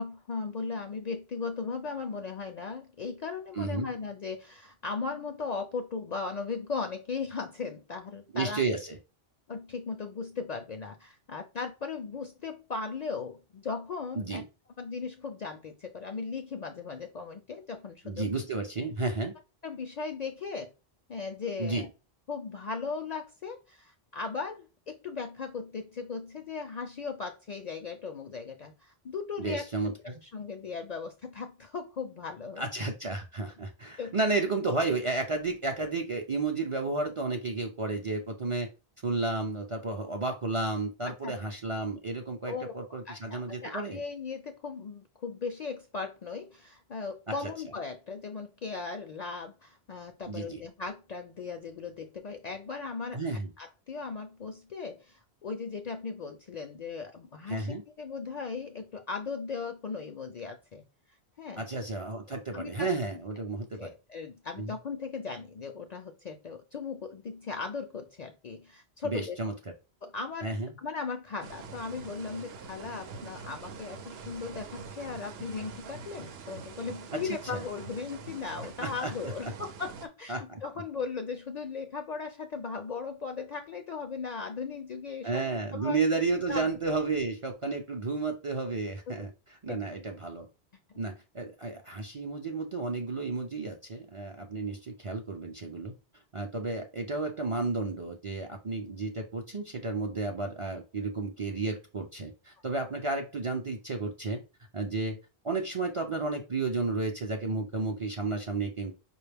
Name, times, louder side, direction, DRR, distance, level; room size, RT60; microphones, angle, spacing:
voice 1, 0.0-8.6 9.5-14.4 14.8-18.3 19.6-20.7 21.1-21.9 22.3-29.9 30.2-32.6 34.0-34.2 41.1-41.3 42.5-42.7 43.1-53.2 53.6-60.8 61.4-61.6 62.5-62.9 63.8-69.4 70.0-86.0 86.5-86.7 89.1-89.3 89.7-89.8, left 4 dB, 55° left, 5 dB, 0.4 m, -37 dB
voice 2, 3.6-3.9 8.3-9.0 14.1-14.4 18.0-19.3 21.6-21.9 29.4-30.2 32.6-38.7 39.0-44.0 47.3-47.4 50.3-50.6 53.1-53.5 57.5-57.8 61.6-63.9 64.6-64.8 69.0-69.5 70.4-70.8 77.1-77.6 78.8-79.1 80.3-80.6 85.2-89.3 89.6-90.5 91.0-95.9 96.3-104.4 104.7-105.2 105.4-108.9, right 3 dB, 45° right, 3 dB, 0.4 m, -32 dB
sound 1, 71.4-80.1, right 5 dB, 70° right, 0.8 m, -44 dB
4.9 x 2.3 x 3.3 m, 0.30 s
omnidirectional pair, 1.1 m